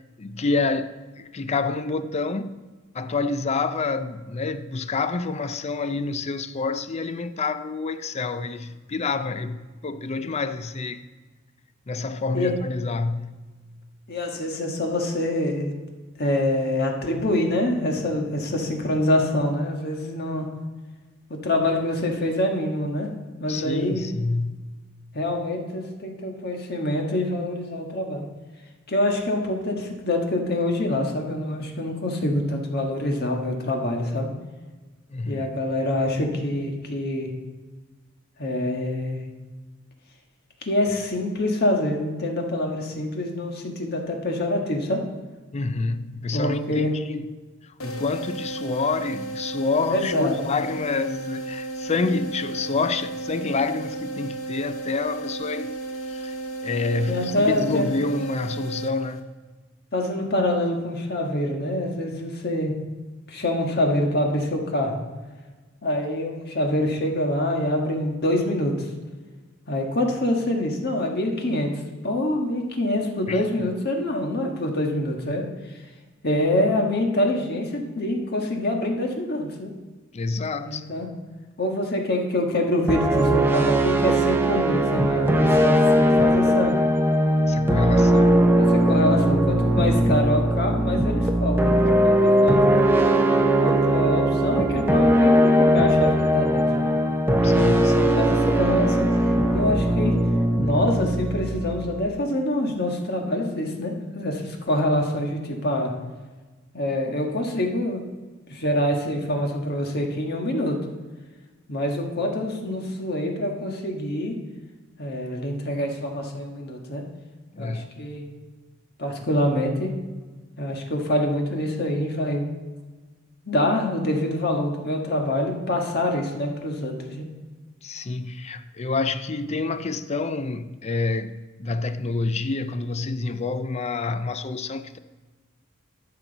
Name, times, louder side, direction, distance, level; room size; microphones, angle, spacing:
voice 1, 0.2-0.9 1.2-2.6 2.9-11.0 11.9-13.5 23.5-24.7 35.1-35.5 45.5-47.4 47.8-55.8 56.1-56.4 56.6-59.2 73.3-73.4 80.1-80.9 87.4-88.6 97.4-98.2 117.5-118.0 127.8-135.0, left 3 dB, 30° left, 0.4 m, -28 dB
voice 2, 14.1-15.7 16.2-20.5 21.3-23.1 23.4-24.0 25.1-28.2 28.9-34.3 35.3-37.3 38.4-39.2 40.6-45.0 46.3-46.9 49.9-50.3 57.1-57.9 59.9-62.7 63.3-65.0 65.8-68.9 69.7-71.7 72.0-75.4 76.2-79.7 80.6-81.1 81.6-86.8 88.6-92.8 93.6-96.9 97.5-99.1 99.5-100.2 100.6-105.9 106.7-108.0 108.5-110.8 111.7-114.3 115.0-117.0 117.6-118.2 119.0-119.9 120.6-122.4 123.4-127.3, left 1 dB, 50° left, 1.4 m, -25 dB
sound 1, 47.8-59.5, right 2 dB, 85° left, 1.0 m, -34 dB
sound 2, 82.9-102.1, right 1 dB, 10° right, 0.7 m, -20 dB
13.0 x 6.1 x 4.0 m
head